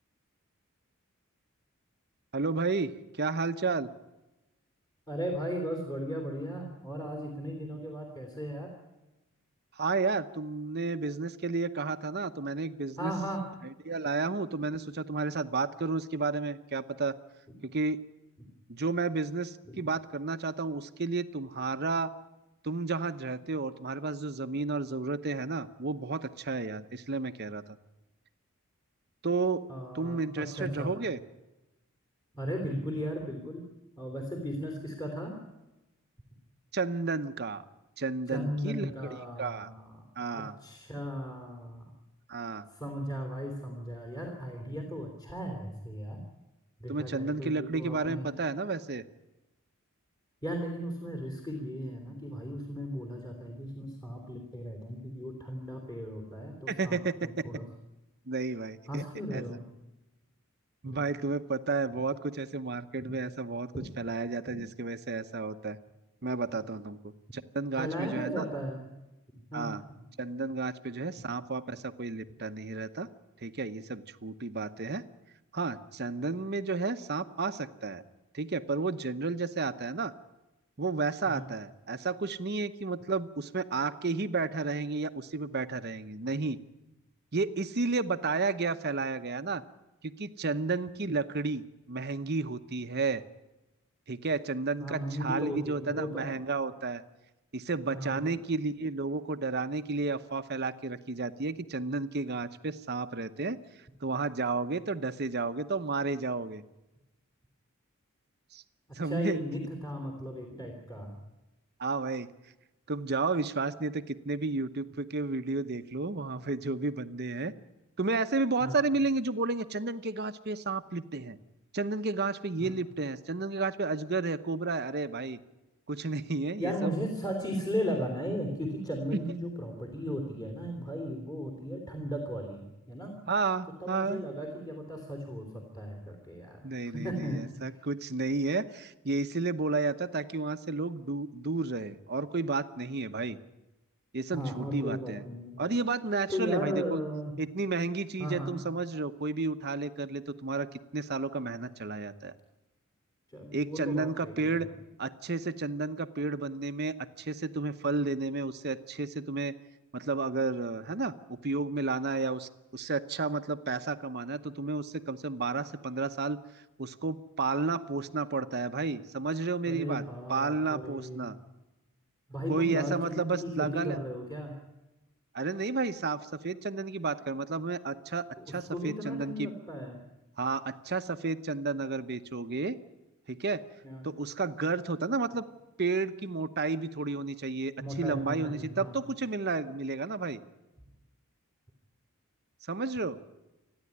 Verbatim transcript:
Hello भाई। क्या हाल चाल। अरे भाई बस बढ़िया बढ़िया। और आज इतने ही दिनों के बाद कैसे है यार? हाँ यार, तुमने बिजनेस के लिए कहा था ना, तो मैंने एक हाँ बिजनेस हाँ। आइडिया लाया हूँ, तो मैंने सोचा तुम्हारे साथ बात करूँ इसके बारे में, क्या पता। क्योंकि जो मैं बिजनेस की बात करना चाहता हूँ उसके लिए तुम्हारा, तुम जहाँ रहते हो और तुम्हारे पास जो जमीन और जरूरतें हैं ना, वो बहुत अच्छा है यार, इसलिए मैं कह रहा था। तो अ, तुम अच्छा इंटरेस्टेड अच्छा। रहोगे? अरे बिल्कुल यार बिल्कुल। अ, वैसे बिजनेस किसका था? चंदन का। चंदन की चंदन का। लकड़ी का। हाँ। अच्छा। हाँ। समझा भाई समझा यार, आइडिया तो अच्छा है वैसे यार। तुम्हें देखा जाए चंदन तो की ये लकड़ी तो के बारे में अपने। पता है ना वैसे? यार लेकिन उसमें रिस्क ये है ना कि भाई उसमें बोला जाता है कि उसमें सांप लिपटे रहते हैं, क्योंकि वो ठंडा पेड़ होता है तो सांप मतलब थोड़ा सा। नहीं भाई, हंस क्यों रहे हो? ऐसा। भाई तुम्हें पता है, बहुत कुछ ऐसे मार्केट में ऐसा बहुत कुछ फैलाया जाता है जिसकी वजह से ऐसा होता है। मैं बताता हूँ तुमको, चंदन गाछ में फैलाया जो क्या है ना। जाता है? हाँ। हाँ। चंदन गाछ पे जो है सांप वाप ऐसा कोई लिपटा नहीं रहता। ठीक है, ये सब झूठी बातें हैं। हाँ, चंदन में जो है सांप आ सकता है। ठीक है, पर वो जनरल जैसे आता है ना, वो वैसा आता हाँ। है। ऐसा कुछ नहीं है कि मतलब उसमें आके ही बैठा रहेंगे या उसी पे बैठा रहेंगे, नहीं। ये इसीलिए बताया गया, फैलाया गया ना, क्योंकि चंदन की लकड़ी महंगी होती है। ठीक है, चंदन हाँ का महंगी छाल तो भी होती जो है होता है ना, वो तो। महंगा होता है। इसे बचाने हाँ। के लिए, लोगों को डराने के लिए अफवाह फैला के रखी जाती है कि चंदन के गाछ पे सांप रहते हैं, तो वहां जाओगे तो डसे जाओगे, तो मारे जाओगे। अच्छा समझे? ये मिथ था मतलब एक टाइप का। हाँ भाई। तुम जाओ, विश्वास नहीं है तो कितने भी यूट्यूब पे के वीडियो देख लो, वहां पे जो भी बंदे हैं, तुम्हें ऐसे भी बहुत सारे हाँ। मिलेंगे जो बोलेंगे चंदन के गाछ पे सांप लिपटे हैं, चंदन के गाछ पे ये हाँ। लिपटे हैं, चंदन के गाछ पे अजगर है, कोबरा है। अरे भाई, कुछ नहीं है ये यार सब। मुझे सच इसलिए लगा ना ये, क्योंकि चंदन की जो प्रॉपर्टी होती है ना भाई वो होती है ठंडक वाली, है ना? तो हाँ तब मुझे हाँ। लगा कि क्या पता सच हो सकता है करके नहीं नहीं नहीं, यार। ऐसा कुछ नहीं है। ये इसीलिए बोला जाता है ताकि वहां से लोग दू, दूर रहे, और कोई बात नहीं है भाई। ये सब हाँ और झूठी कोई बातें बात हैं। नहीं। और ये बात तो नेचुरल है भाई, यार देखो। इतनी महंगी अ, चीज हाँ है, तुम हाँ। समझ रहे हो, कोई भी उठा ले कर ले तो तुम्हारा कितने सालों का मेहनत चला जाता है। चल एक वो तो चंदन बात का सही पेड़, है। अच्छे से चंदन का पेड़ बनने में, अच्छे से तुम्हें फल देने में, उससे अच्छे से तुम्हें, मतलब अगर है ना, उपयोग में लाना है या उस उससे अच्छा मतलब पैसा कमाना है, तो तुम्हें उससे कम से कम बारह से पंद्रह साल उसको पालना पोसना पड़ता है भाई। समझ रहे हो मेरी अरे बात? बाप पालना रे। पोसना। भाई तुम कोई ऐसा लाल मतलब चंदन बस की खेती लगा ले। कर रहे हो क्या? अरे नहीं भाई, साफ सफेद चंदन की बात कर, मतलब मैं अच्छा अच्छा उसको भी सफेद इतना चंदन टाइम की। लगता है? हाँ, अच्छा सफेद चंदन अगर बेचोगे, ठीक है, हाँ, तो उसका गर्थ होता है ना, मतलब पेड़ की मोटाई भी थोड़ी होनी चाहिए, अच्छी मोटाई लंबाई होनी हाँ चाहिए, तब हाँ। तो कुछ मिलना मिलेगा ना भाई। समझ रहे हो?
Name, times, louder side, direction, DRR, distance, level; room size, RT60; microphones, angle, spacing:
voice 1, 2.3-2.9 3.2-3.9 9.8-13.1 13.9-17.1 17.6-18.0 18.7-22.1 22.6-27.8 29.2-29.6 29.9-31.2 36.7-37.6 38.0-38.9 39.4-39.7 40.2-40.5 42.3-42.6 46.9-49.0 56.7-57.1 58.3-59.0 59.3-59.4 60.8-63.7 64.0-65.8 66.2-68.5 69.5-69.8 70.2-73.1 73.4-75.0 75.5-78.0 78.3-80.1 80.8-86.6 87.3-89.6 90.0-93.2 94.1-97.0 97.5-103.6 104.0-106.6 108.5-108.6 109.0-109.4 111.8-112.3 112.9-117.5 118.0-121.4 121.7-125.4 125.9-126.9 129.1-129.2 133.3-134.2 136.6-143.4 144.1-145.2 145.6-147.0 147.4-152.3 153.5-154.7 155.0-159.5 159.9-161.1 161.4-166.4 166.8-170.0 170.3-171.4 172.5-174.0 175.3-178.3 178.5-179.5 180.4-182.8 183.3-183.6 184.0-185.4 185.8-190.4 192.7-193.2, right 3 dB, 50° right, 11 dB, 0.9 m, -32 dB
voice 2, 5.1-8.7 13.0-13.4 18.4-18.5 19.7-19.8 29.7-30.9 32.3-33.7 34.0-35.4 38.3-40.0 40.3-41.9 42.7-46.2 46.8-48.3 50.4-57.7 58.9-59.6 60.8-61.0 63.0-63.1 63.7-63.9 64.5-64.6 67.7-68.8 69.5-70.1 81.3-81.4 94.8-96.3 97.9-98.3 108.9-111.1 118.6-118.8 122.6-122.8 126.6-133.2 133.8-136.6 136.9-137.5 144.3-145.6 146.3-147.3 148.2-148.6 153.3-154.7 169.6-171.3 172.3-174.5 178.3-180.0 183.8-184.1 187.8-188.9, equal, 20° left, 3 dB, 3.4 m, -36 dB
28.5 x 10.5 x 9.8 m, 1.0 s
head